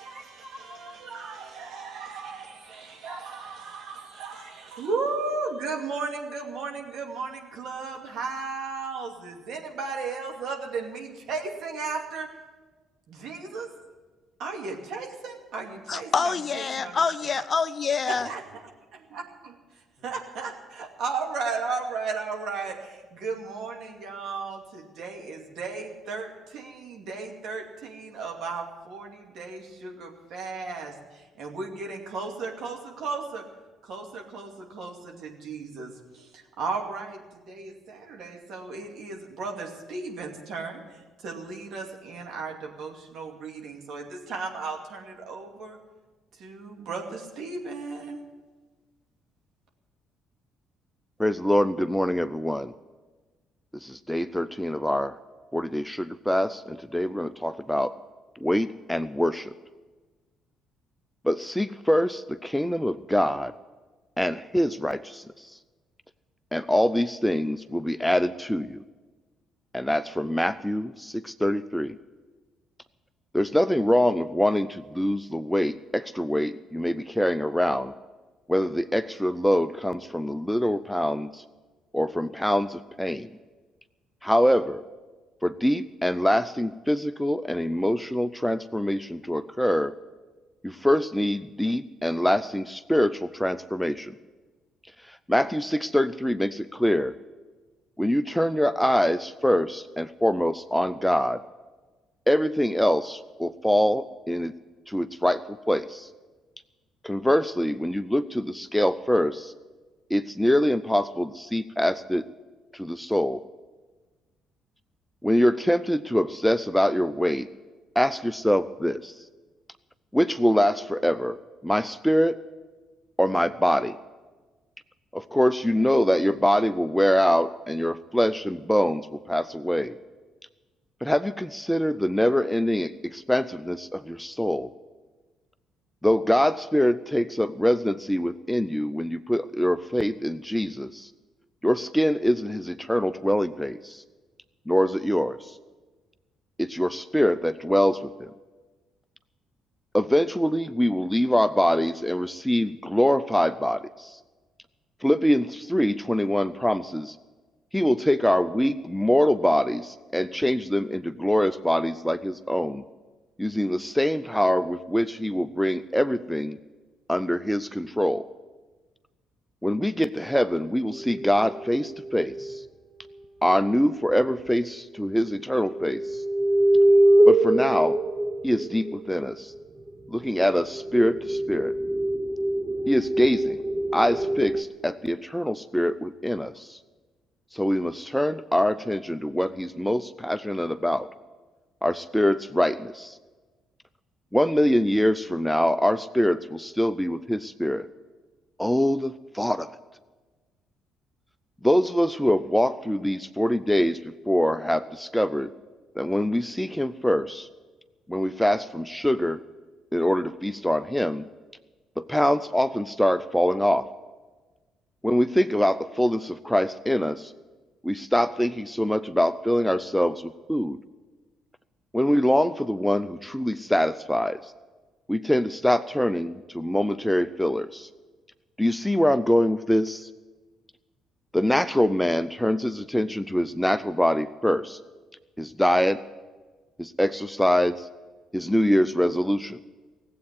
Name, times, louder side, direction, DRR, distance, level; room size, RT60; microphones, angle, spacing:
voice 1, 0.0-12.3 13.1-13.7 14.4-17.0 18.1-18.6 18.9-33.4 33.8-45.8 46.3-48.2, right 4 dB, 65° right, 1 dB, 2.5 m, -35 dB
voice 2, 15.9-18.3, left 5 dB, 40° left, 14 dB, 0.6 m, -26 dB
voice 3, 51.2-52.7 53.8-55.2 55.5-57.9 58.4-59.5 61.2-63.5 64.2-65.5 66.5-68.8 69.7-72.0 73.3-77.9 78.5-81.4 81.9-83.3 84.2-84.8 85.4-89.9 90.6-94.1 95.1-97.1 98.0-101.4 102.3-104.5 104.9-106.1 107.0-109.5 110.1-112.3 112.7-113.4 115.2-117.5 118.0-119.1 120.1-121.4 121.6-122.4 123.2-124.0 125.1-130.0 131.0-134.7 136.0-141.1 141.6-144.0 144.7-145.5 146.6-148.3 149.9-154.2 155.0-157.2 157.7-162.8 163.4-166.6 167.1-168.3 169.6-172.6 173.4-176.2 177.3-178.0 178.4-179.5 180.1-181.8 182.9-183.6 183.9-186.8 187.5-191.1 191.8-193.2 194.3-197.9 198.6-199.7 201.6-204.0 204.3-205.5 206.0-207.5 208.1-209.4 209.9-211.2 212.0-213.9 215.0-217.3 217.8-220.8 221.9-224.4 225.1-227.9 228.6-230.1 231.3-234.8 235.4-236.0 236.8-237.9 238.3-239.6, equal, 5° left, 13 dB, 0.6 m, -24 dB
sound 1, 171.0-172.7 174.3-174.4 175.7-179.3 180.2-184.6, right 1 dB, 30° right, 1.0 m, -23 dB
17.0 x 8.4 x 9.8 m, 1.3 s
hypercardioid pair, 50°, 0 cm